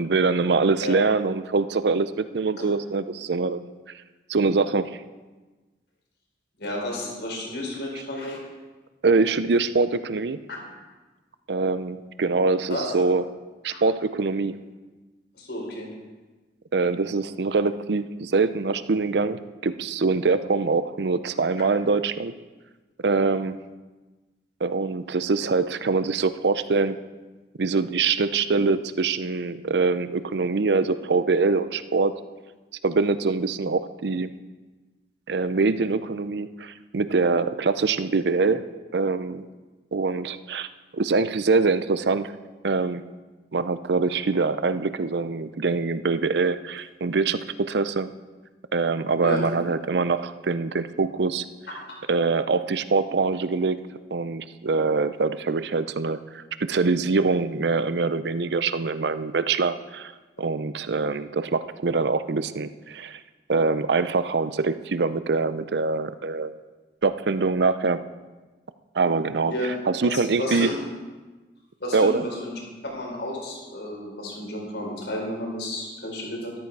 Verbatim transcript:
und will dann immer alles lernen und Hauptsache alles mitnehmen und sowas. Ne? Das ist immer so eine Sache. Ja, was, was studierst du, wenn ich fragen darf? Äh, ich studiere Sportökonomie. Ähm, genau, das ist Was? so Sportökonomie. Ach so, okay. Äh, das ist ein relativ seltener Studiengang. Gibt es so in der Form auch nur zweimal in Deutschland. Ähm, und das ist halt, kann man sich so vorstellen, wie so die Schnittstelle zwischen ähm, Ökonomie, also V W L und Sport. Es verbindet so ein bisschen auch die äh, Medienökonomie mit der klassischen B W L. Ähm, und ist eigentlich sehr, sehr interessant. Ähm, man hat dadurch viele Einblicke so in die gängigen B W L und Wirtschaftsprozesse. Ähm, aber man hat halt immer noch den, den Fokus äh, auf die Sportbranche gelegt und äh, dadurch habe ich halt so eine Spezialisierung mehr, mehr oder weniger schon in meinem Bachelor und ähm, das macht es mir dann auch ein bisschen ähm, einfacher und selektiver mit der, mit der äh, Jobfindung nachher. Aber genau. Ja, Hast du was, schon irgendwie. Was, was, Ja, für, oder? was für einen Job kann man aus, äh, was für einen Job kann man betreiben, wenn man das kein studiert hat?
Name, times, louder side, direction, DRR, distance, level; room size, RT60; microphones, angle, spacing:
voice 1, 0.0-3.7 4.3-5.0 9.0-10.4 11.5-13.2 13.6-14.6 16.7-22.3 23.0-23.6 24.6-27.0 27.6-32.1 32.8-34.4 35.3-38.6 38.9-39.4 39.9-40.7 40.9-42.3 42.6-43.0 43.5-48.1 48.7-51.4 52.1-53.8 54.1-60.1 60.4-63.2 63.5-66.5 67.0-68.0 68.9-70.7 71.9-72.2, right 4 dB, 75° right, 13 dB, 0.6 m, -24 dB
voice 2, 6.6-8.4 10.5-10.6 12.7-12.9 13.7-13.8 15.4-15.9 49.2-49.4 51.7-51.8 69.5-69.7 70.1-70.8 71.8-76.5, left 1 dB, 75° left, -1 dB, 4.3 m, -32 dB
13.5 x 13.0 x 4.7 m, 1.2 s
head